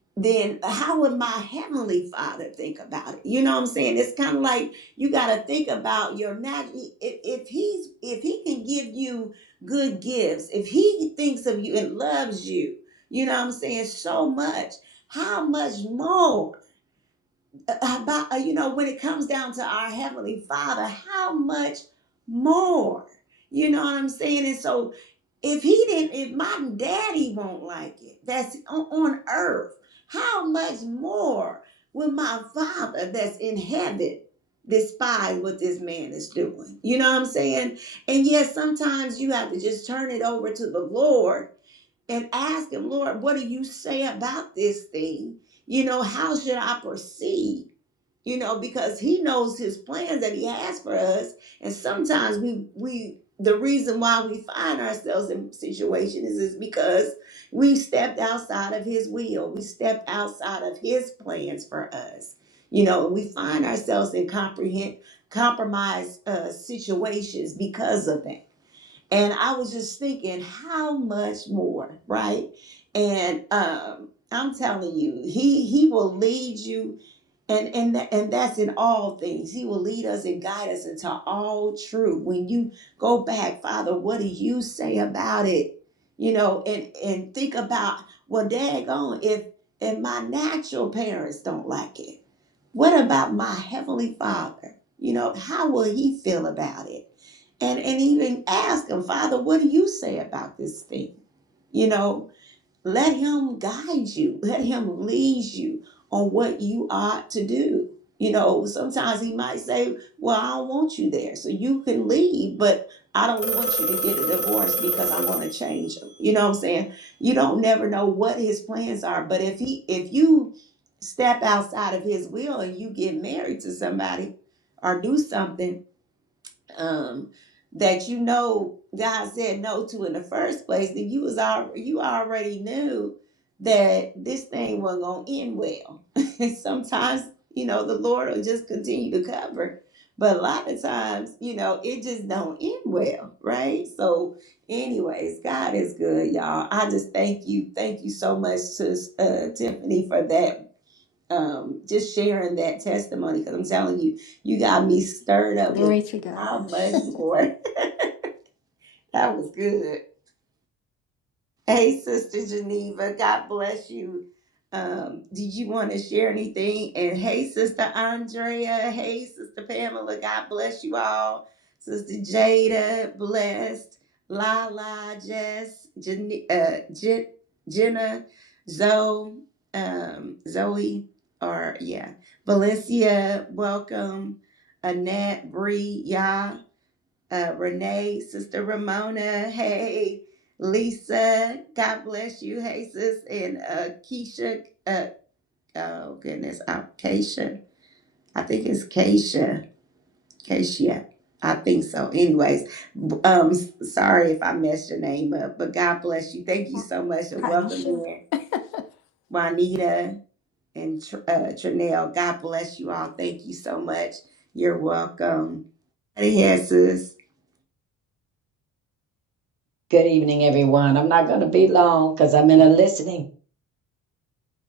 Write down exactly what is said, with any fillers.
then how would my Heavenly Father think about it? You know what I'm saying? It's kind of like you got to think about your natural. If, if he's if he can give you good gifts, if he thinks of you and loves you, you know what I'm saying, so much, how much more about, you know, when it comes down to our Heavenly Father, how much more, you know what I'm saying? And so if he didn't, if my daddy won't like it, that's on, on earth, how much more will my Father that's in heaven despise what this man is doing? You know what I'm saying? And yes, sometimes you have to just turn it over to the Lord and ask him, Lord, what do you say about this thing? You know, how should I proceed? You know, because he knows his plans that he has for us. And sometimes we, we, the reason why we find ourselves in situations is because we stepped outside of his will. We stepped outside of his plans for us. You know, we find ourselves in comprehend, compromised uh, situations because of that. And I was just thinking, how much more, right? And um, I'm telling you, he he will lead you. And, and, and that's in all things. He will lead us and guide us into all truth. When you go back, Father, what do you say about it? You know, and, and think about, well, daggone, if, if my natural parents don't like it, what about my Heavenly Father? You know, how will he feel about it? And, and even ask him, Father, what do you say about this thing? You know, let him guide you. Let him lead you on what you ought to do. You know, sometimes he might say, well, I don't want you there, so you can leave, but I don't want you to get a divorce because I'm going to change him. You know what I'm saying? You don't never know what his plans are, but if he, if you step outside of his will and you get married to somebody or do something um, that you know God said no to in the first place, then you was al- you already knew that this thing wasn't going to end well. And sometimes, you know, the Lord will just continue to cover. But a lot of times, you know, it just don't end well, right? So anyways, God is good, y'all. I just thank you. Thank you so much to uh, Tiffany for that. Um, just sharing that testimony, because I'm telling you, you got me stirred up. Glory to God. How much more. That was good. Hey, Sister Geneva, God bless you. Um, did you want to share anything? And hey, Sister Andrea. Hey, Sister Pamela. God bless you all. Sister Jada, blessed. Lala, Jess, Jen, uh, Jen, Jenna, Zoe, um, Zoe, or yeah, Valencia, welcome. Annette, Bree, Ya, uh, Renee, Sister Ramona. Hey. Lisa, God bless you. Hey, sis. And uh, Keisha, uh, oh, goodness, uh, Keisha. I think it's Keisha. Keisha. I think so. Anyways, um, sorry if I messed your name up, but God bless you. Thank you so much. And welcome in. Juanita and uh, Trinell, God bless you all. Thank you so much. You're welcome. Hey, sis. Good evening, everyone. I'm not going to be long because I'm in a listening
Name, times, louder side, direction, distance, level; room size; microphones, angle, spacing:
voice 1, 0.2-9.3 9.6-12.7 13.1-14.7 15.1-16.5 17.7-21.8 22.3-23.0 23.5-25.1 25.4-29.7 30.1-31.6 31.9-34.1 34.7-41.4 42.1-45.4 45.7-47.6 48.3-53.1 53.4-62.2 62.7-68.4 68.7-77.1 77.5-85.7 86.2-88.0 88.3-89.4 89.8-92.1 92.7-94.5 95.0-101.1 101.7-102.5 102.8-105.8 106.1-107.8 108.2-112.8 113.1-120.5 121.0-124.3 124.8-125.8 126.7-127.2 127.7-133.1 133.6-137.3 137.6-139.7 140.2-144.3 144.7-150.6 151.3-155.9 156.4-158.3 159.1-160.0 161.7-164.2 164.7-171.4 171.9-173.8 174.3-175.7 176.0-177.2 177.7-178.2 178.7-179.4 179.7-181.0 181.4-182.1 182.5-184.3 184.8-186.6 187.3-190.2 190.6-194.6 194.9-195.1 195.7-197.6 198.3-199.6 200.4-201.0 201.4-208.2 209.3-210.2 210.8-214.2 214.5-215.6 216.2-217.1, right 3 dB, 10° right, 0.3 m, -24 dB
Telephone, 113.4-116.1, right 3 dB, 30° left, 0.8 m, -25 dB
voice 2, 155.7-157.0 206.7-206.8 207.4-208.0 208.3-208.9, left 10 dB, 55° left, 0.5 m, -26 dB
voice 3, 219.9-223.2, right 6 dB, 85° right, 0.5 m, -16 dB
2.4 x 2.1 x 2.5 m
hypercardioid pair, 50°, 44 cm